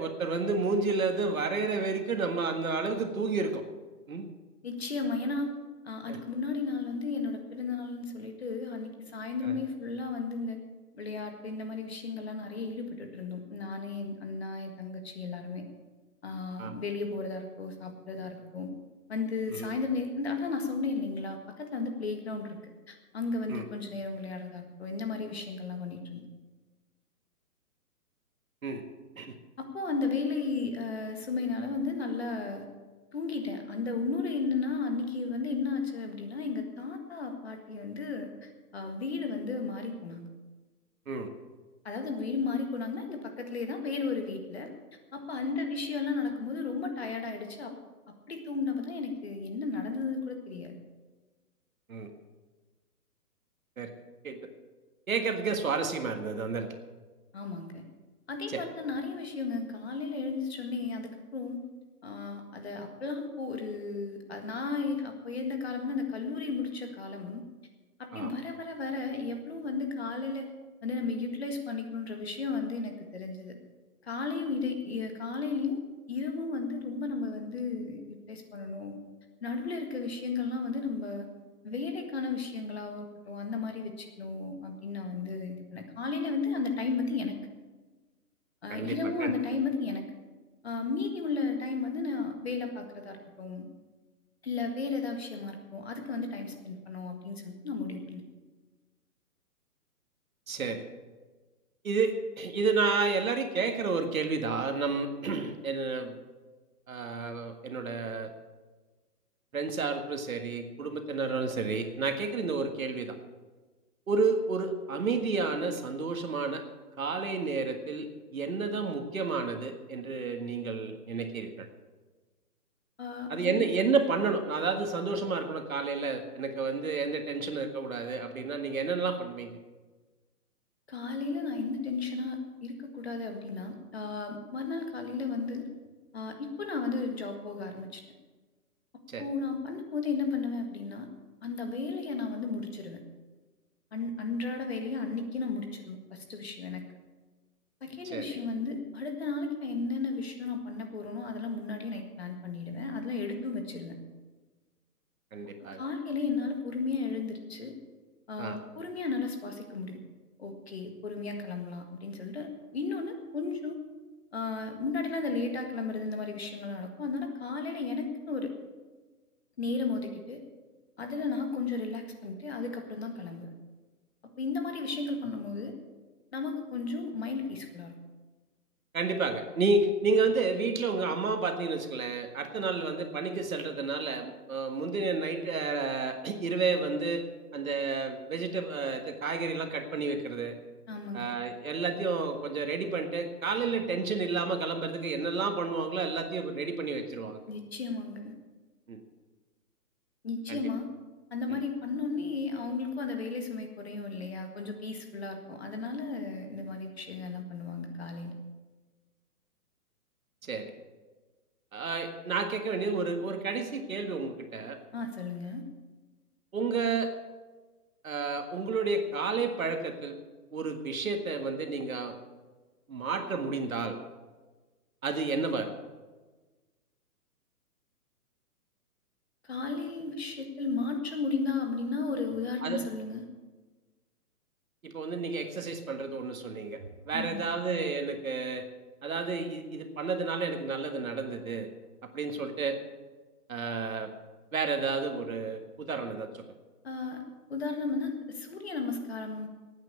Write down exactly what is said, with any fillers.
ஒருத்தர் வந்து மூஞ்சில இருந்து வரையிற வரைக்கும் நம்ம அந்த அளவுக்கு தூங்கி இருக்கோம். ம். நிச்சயமா. ஏன்னா, அ அதுக்கு முன்னாடி நாள் வந்து என்னோட பிறந்த நாள்ன்னு சொல்லிட்டு, அன்னைக்கு அ. சாயந்தரமே ஃபுல்லா வந்து இந்த விளையாட்டு, இந்த மாரி விஷயங்கள்லாம் நெறைய ஈடுபட்டுட்டு இருந்தோம். நானு, என் அண்ணா, என் தங்கச்சி எல்லாருமே. ஆ ஆ. வெளிய போறதா இருக்கட்டும், சாப்பிடுறதா இருக்கட்டும். வந்து ம்ஹ்ம். சாயந்தரம் நேரம் அதான் நான் சொன்னேன் இல்லைங்களா? பக்கத்துல வந்து ப்ளே கிரவுண்ட் இருக்கு. அங்க வந்து ம். கொஞ்ச நேரம் விளையாடுறதா இருக்கட்டும், இந்த மாரி விஷயங்கள்லாம் பண்ணிட்டு இருந்தோம். ம். அப்போ அந்த வேலை அ சுமைனால வந்து நல்லா தூங்கிட்டேன். அந்த இன்னொரு என்னன்னா, அன்னைக்கு வந்து என்ன ஆச்சு அப்டின்னா, எங்க தாத்தா, பாட்டி வந்து அ வீடு வந்து மாறி போனாங்க. ம். அதாவது வீடு மாறி போனாங்கன்னா, இங்க பக்கத்திலேயே தான் வேற ஒரு வீட்ல. அப்ப அந்த விஷயம்லாம் நடக்கும்போது ரொம்ப டயர்ட் ஆயிடுச்சு. அப் அப்படி தூங்குனப்ப தான் எனக்கு என்ன நடந்ததுன்னு கூட தெரியாது. ம். சரி. கேட்க கேட்கறதுக்கே சுவாரஸ்யமா இருந்தது அந்த இடத்துல. ஆமாங்க. அதே சரி. மாரி தான் நெறைய விஷயங்க. காலையில எழுந்திரிச்சோனே அதுக்கப்புறம் ஆ அத அப்பலாம் அப்போ ஒரு அ- நான் அப்போ இருந்த காலம்னா, அந்த கல்லூரி முடிச்ச காலம். அப்படி ஆ. வர வர வர எவ்வளோ வந்து காலையில வந்து நம்ம யுட்டிலைஸ் பண்ணிக்கணுன்ற விஷயம் வந்து எனக்கு தெரிஞ்சது. காலையும் இடை எ காலையிலயும், இரவும் வந்து ரொம்ப நம்ம வந்து யுட்டிலைஸ் பண்ணணும். நடுவுல இருக்க விஷயங்கள்லாம் வந்து நம்ப வேலைக்கான விஷயங்களாவும் இருக்கட்டும், அந்த மாரி வச்சுக்கணும் அப்படின்னு நான் வந்து இது பண்ணேன். காலையில வந்து அந்த டைம் வந்து எனக்கு. அ கண்டிப்பா, இரவும் அந்த கண்டிப்பா. டைம் வந்து எனக்கு. அ மீதி உள்ள டைம் வந்து நான் வேலை பார்க்குறதா இருக்கட்டும், இல்ல வேற ஏதாவது விஷயமா இருக்கட்டும், அதுக்கு வந்து டைம் ஸ்பெண்ட் பண்ணணும் அப்படின்னு சொல்லிட்டு நான் முடிவு பண்ணேன். சரி. இது இது நான் எல்லாரையும் கேட்கிற ஒரு கேள்விதான். நம் என்ன ஆ என்னோட ஃப்ரெண்ட்ஸா இருக்கட்டும் சரி, குடும்பத்தினரும் சரி, நான் கேட்கிற இந்த ஒரு கேள்வி தான். ஒரு ஒரு அமைதியான, சந்தோஷமான காலை நேரத்தில் என்னதான் முக்கியமானது என்று நீங்கள் நினைக்கிறீர்கள்? ஆ அது என்ன என்ன பண்ணணும்? நான் அதாவது சந்தோஷமா இருக்கணும் காலையில. எனக்கு வந்து எந்த டென்ஷனும் இருக்கக்கூடாது அப்டின்னா, நீங்க என்னென்னலாம் பண்ணுவீங்க? காலையில நான் எந்த டென்ஷனா இருக்கக்கூடாது அப்படின்னா, ஆ மறுநாள் காலையில வந்து ஆ இப்போ நான் வந்து ஜாப் போக ஆரம்பிச்சுட்டேன். அப்போ சரி. நான் பண்ணும்போது என்ன பண்ணுவேன் அப்படின்னா, அந்த வேலைய நான் வந்து முடிச்சுருவேன். அன் அன்றாட வேலைய அன்னைக்கே நான் முடிச்சுரணும். ஃபர்ஸ்ட்டு விஷயம் எனக்கு. செகண்ட் சரி. விஷயம் வந்து, அடுத்த நாளைக்கு நான் என்னென்ன விஷயம் நான் பண்ண போறேனோ, அதெல்லாம் முன்னாடியே நைட் பிளான் பண்ணிடுவேன். அதெல்லாம் எடுத்தும் வச்சுருவேன். அப்ப கண்டிப்பாக. காலையில என்னால பொறுமையா எழுந்திருச்சு, ஆ ஆ. பொறுமையா என்னால சுவாசிக்க முடியும். ஓகே, பொறுமையா கிளம்பலாம் அப்படின்னு சொல்லிட்டு, இன்னொன்னு கொஞ்சம் ஆ முன்னாடிலாம் இந்த லேட்டா கிளம்புறது இந்த மாரி விஷயங்கள்லாம் நடக்கும். அதனால காலையில எனக்குன்னு ஒரு நேரம் ஒதுக்கிட்டு, அதில நான் கொஞ்சம் ரிலாக்ஸ் பண்ணிட்டு, அதுக்கப்புறம் தான் கிளம்புவேன். அப்ப இந்த மாரி விஷயங்கள் பண்ணும்போது, நமக்கு கொஞ்சம் மைண்ட் பீஸ்ஃபுல்லா இருக்கும். கண்டிப்பாங்க. நீ நீங்க வந்து வீட்ல உங்க அம்மாவ பார்த்தீங்கன்னு வச்சுக்கங்களேன், அடுத்த நாள் வந்து பணிக்கு செல்றதுனால, அ முந்தின நைட் அ இரவே வந்து அந்த வெஜிடப் அ இது காய்கறிலாம் கட் பண்ணி வைக்கிறது. ஆமாங்க. அ எல்லாத்தையும் கொஞ்சம் ரெடி பண்ணிட்டு, காலையில டென்ஷன் இல்லாம கிளம்புறதுக்கு என்னெல்லாம் பண்ணுவாங்களோ, எல்லாத்தையும் ரெடி பண்ணி வச்சுருவாங்க. நிச்சயமாங்க. ம். நிச்சயமா. கண்டிப்பா. அந்த ம். மாரி பண்ணோனே, அவங்களுக்கும் அந்த வேலை சுமை குறையும் இல்லையா? கொஞ்சம் பீஸ்ஃபுல்லா இருக்கும். அதனால இந்த மாரி விஷயங்கள்லாம் பண்ணுவாங்க காலையில. சரி. அ நான் கேட்க வேண்டியது ஒரு ஒரு கடைசி கேள்வி உங்ககிட்ட. ஆ சொல்லுங்க. உங்க அ உங்களுடைய காலை பழக்கத்தில் ஒரு விஷயத்த வந்து நீங்க மாற்ற முடிந்தால், அது என்னவா இருக்கும்? காலை விஷயத்தில் மாற்ற முடிந்தா அப்டின்னா, ஒரு அது உதாரணம் சொல்லுங்க. இப்ப வந்து நீங்க எக்ஸர்சைஸ் பண்றது ஒண்ணு சொன்னீங்க. வேற ம். ஏதாவது எனக்கு அதாவது இ இது பண்ணதுனால எனக்கு நல்லது நடந்தது அப்படின்னு சொல்ட்டு, அ வேற ஏதாவது ஒரு உதாரணம் ஏதாவது சொல்லுங்க. ஆ உதாரணம்னா, சூரிய நமஸ்காரம்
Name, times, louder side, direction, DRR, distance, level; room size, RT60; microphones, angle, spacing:
voice 1, 0.0-3.6 4.1-4.3 6.1-6.2 9.4-9.6 16.6-16.8 19.6-19.7 23.5-23.7 28.6-28.8 29.2-29.4 41.1-41.3 51.9-52.1 53.8-53.9 54.2-54.4 55.1-56.7 58.5-58.6 68.1-68.3 88.7-89.3 100.5-100.8 101.8-106.1 106.9-108.3 109.5-113.2 114.1-116.6 117.0-118.1 118.3-121.7 123.3-129.5 139.1-139.2 148.0-148.4 155.3-155.8 158.4-158.6 178.9-187.2 187.5-190.6 191.1-197.4 198.9-199.0 200.5-200.6 201.5-201.6 210.4-210.7 211.7-214.8 216.5-217.1 218.0-220.2 220.5-222.1 222.9-224.0 225.0-225.7 232.6-232.8 234.8-238.7 239.0-241.7 242.1-242.8 243.5-244.1 244.5-246.4, right 4 dB, 60° right, 6 dB, 1.8 m, -31 dB
voice 2, 4.6-5.5 5.8-10.6 10.9-15.7 16.2-18.7 19.1-22.6 22.9-26.3 29.6-32.7 33.1-40.3 41.8-44.7 45.1-47.7 48.3-50.8 57.3-57.8 58.3-61.6 62.0-67.4 68.0-70.5 70.8-73.6 74.0-75.8 76.1-79.0 79.4-81.3 81.6-87.4 88.6-90.0 90.6-93.7 94.4-98.2 123.0-123.6 130.9-135.7 136.1-138.0 139.2-141.1 141.4-143.0 143.9-146.8 147.8-154.0 155.8-157.8 158.3-160.0 160.4-163.8 164.3-168.5 169.6-170.4 171.0-173.5 174.4-175.7 176.3-178.0 190.9-191.3 197.5-198.4 200.2-200.9 201.3-208.4 214.9-215.7 229.4-233.2 237.1-237.4 246.8-247.2 247.5-249.5, left 4 dB, 40° left, 4 dB, 1.7 m, -34 dB
12.5 x 9.1 x 8.7 m, 1.3 s
hypercardioid pair, 180°, 47 cm